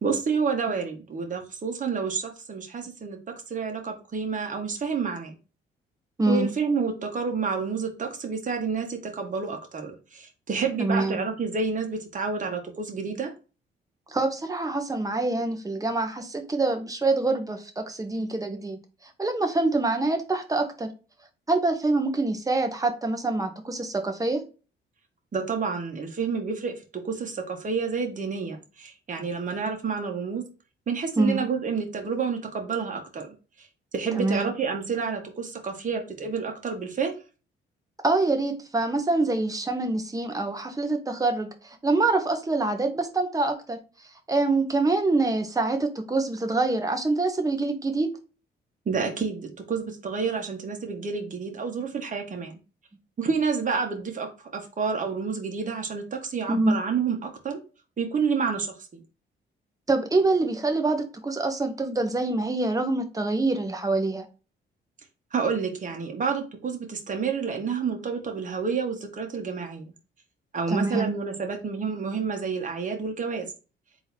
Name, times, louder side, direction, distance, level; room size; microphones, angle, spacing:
voice 1, 0.0-5.4 6.3-13.3 25.3-30.4 30.9-33.7 33.9-37.2 48.8-52.6 53.2-57.6 58.0-59.0 65.3-69.9 70.5-73.5, right 5 dB, 40° right, 1.5 m, -29 dB
voice 2, 10.8-11.2 14.1-20.9 21.5-24.4 31.2-31.4 34.2-34.5 38.0-43.8 44.3-48.1 56.5-56.7 59.9-64.2 70.7-71.1, right 2 dB, 15° right, 1.2 m, -25 dB
3.9 x 3.0 x 4.1 m
cardioid pair, 90°, 20 cm